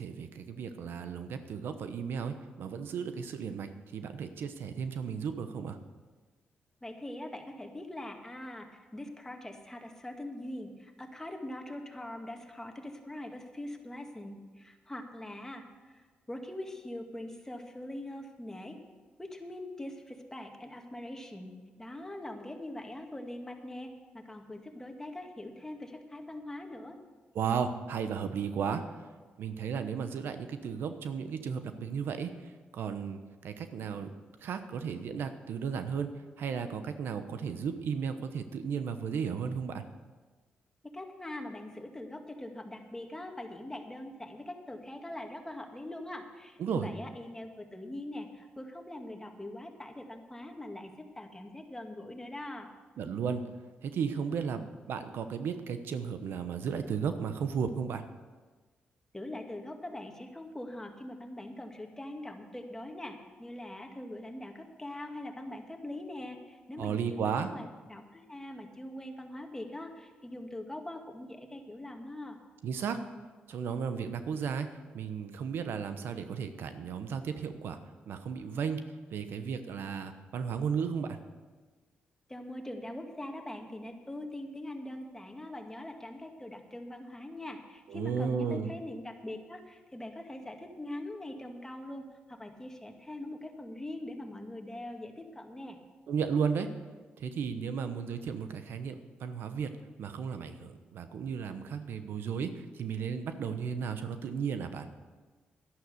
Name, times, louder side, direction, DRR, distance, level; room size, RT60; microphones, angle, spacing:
voice 1, 0.0-5.8 27.3-28.8 29.4-34.1 34.4-36.1 36.4-39.8 46.6-46.9 53.0-53.4 53.8-58.0 66.8-67.5 72.6-73.0 73.5-74.7 74.9-77.8 78.1-78.8 79.1-81.2 87.9-88.7 96.1-96.7 97.2-99.7 100.0-104.9, right 6 dB, 75° right, 9 dB, 1.0 m, -34 dB
voice 2, 6.8-18.8 19.2-27.0 40.9-52.7 59.1-72.4 82.3-95.8, left 1 dB, 15° left, 3 dB, 2.1 m, -42 dB
11.5 x 11.0 x 6.8 m, 1.3 s
cardioid pair, 65°, 4 cm